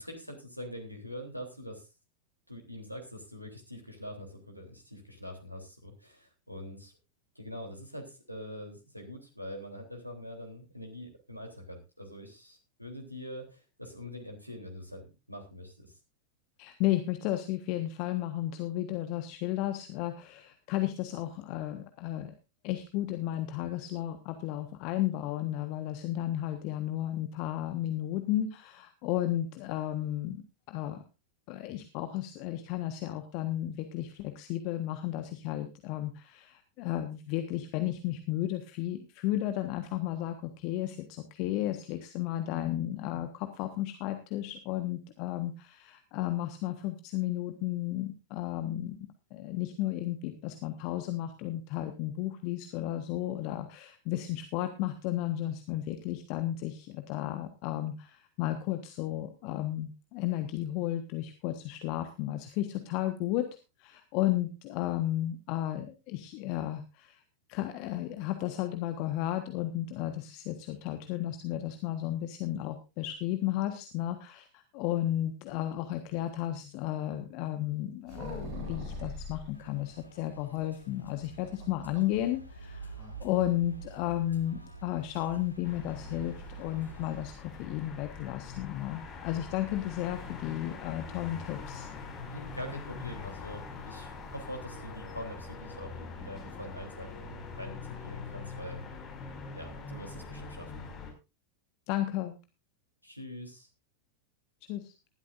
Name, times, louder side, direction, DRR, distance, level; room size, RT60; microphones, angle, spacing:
voice 1, 0.0-1.9 2.5-6.9 7.4-16.0 92.3-97.1 97.6-98.9 99.6-100.9 103.0-103.7, equal, 90° left, 4 dB, 3.4 m, -44 dB
voice 2, 16.6-22.3 22.6-30.4 30.7-31.0 31.5-49.0 49.3-63.5 63.8-67.2 67.5-91.9 101.9-102.4 104.7-104.9, left 13 dB, 45° left, 7 dB, 1.4 m, -33 dB
sound 1, 78.1-79.5 81.2-82.2 82.5-82.6 83.0-83.2, left 2 dB, 35° right, 6.8 m, -40 dB
sound 2, 79.5-87.3, right 4 dB, 90° right, 1.9 m, -48 dB
sound 3, 85.6-101.1, left 4 dB, 30° left, 5.7 m, -43 dB
19.0 x 12.5 x 2.6 m, 0.29 s
figure-of-eight pair, 90°, 0 cm